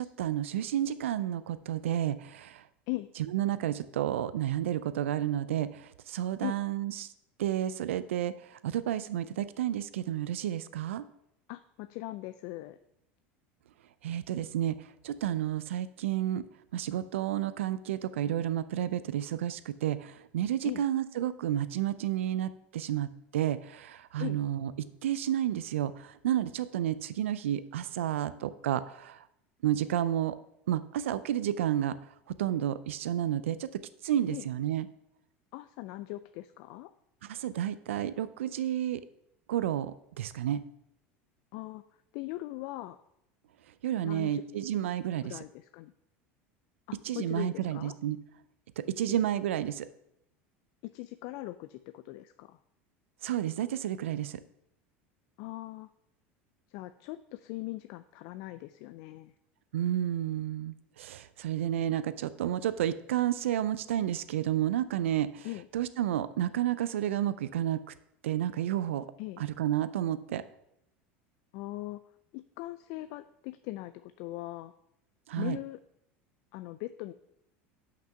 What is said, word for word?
ちょっとあの就寝時間のことで、ええ、自分の中でちょっと悩んでいることがあるので、相ええ。談して、それでアドバイスもいただきたいんですけれども、よろしいですか？あ、もちろんです。えーとですね、ちょっとあの最近、まあ、仕事の関係とかいろいろまあプライベートで忙しくて、寝る時ええ、間がすごくまちまちになってしまって、あええ、の一定しないんですよ。なのでちょっとね、次の日朝とかの時間も、まあ、朝起きる時間がほとんど一緒なので、ちょっときついんですええ。よね。朝何時起きですか？朝だいたいろくじ頃ですかね。ああ、で、夜は夜はね、何時いちじまえぐらいぐらいです。ですかね？あ、1もう一度いい時前ぐらいですですか？ね。えっと、いちじまえぐらいです。いちじからろくじってことですか？そうです。大体それくらいです。ああ、じゃあちょっと睡眠時間足らないですよね。うーん。それでね、なんかちょっともうちょっと一貫性を持ちたいんですけれども、なんかね、ええ、どうしてもなかなかそれがうまくいかなくって、なんかいい方法あええ。るかなと思って。ああ、一貫性ができてないってことは、寝はい。るあの、ベッド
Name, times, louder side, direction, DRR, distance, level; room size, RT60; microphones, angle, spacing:
voice 1, 0.0-2.6 3.3-7.1 7.4-11.0 14.0-16.4 16.7-24.7 25.0-29.2 29.6-30.4 30.7-32.0 32.3-34.9 37.2-39.0 39.5-40.6 43.8-45.4 47.0-48.2 48.8-49.9 53.2-54.4 59.7-65.5 65.7-67.8 68.2-69.0 69.4-70.4 75.3-75.6, right 11 dB, 85° right, 14 dB, 0.3 m, -31 dB
voice 2, 11.5-12.8 20.6-20.8 24.2-24.4 34.3-34.5 35.5-36.9 41.5-41.8 42.1-43.0 44.0-44.4 45.2-45.9 46.9-48.0 49.1-49.2 50.8-52.6 55.4-55.9 56.7-59.3 65.4-65.7 69.2-69.4 71.5-72.0 72.3-74.7 75.4-75.8 76.5-77.1, left 18 dB, 65° left, 12 dB, 0.4 m, -40 dB
5.9 x 5.9 x 5.6 m, 0.79 s
hypercardioid pair, 90°, 7 cm